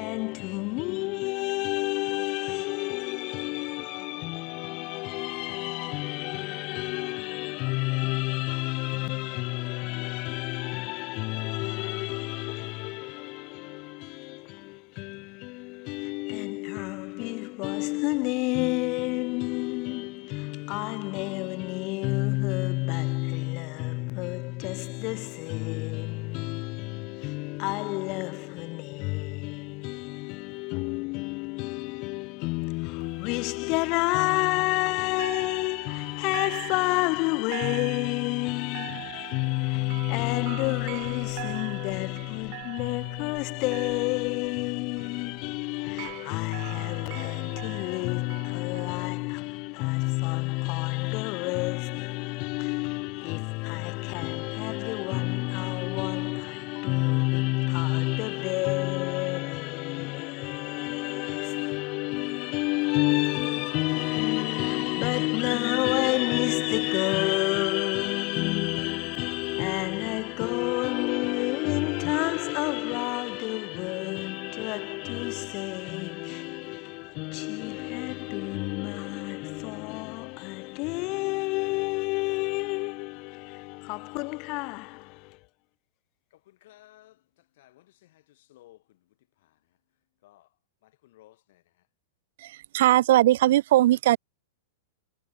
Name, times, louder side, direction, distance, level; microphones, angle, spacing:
voice 1, 0.0-85.4, left 27 dB, 45° left, 1.1 m, -29 dB
sound 1, 33.0-34.9 35.2-49.1, right 40 dB or more, 50° right, 2.5 m, -43 dB
voice 2, 86.3-89.6 90.2-90.5 90.8-91.6, left 16 dB, 60° left, 2.8 m, -57 dB
voice 3, 92.7-94.2, right 14 dB, 65° right, 0.4 m, -19 dB
hypercardioid pair, 135°, 0 cm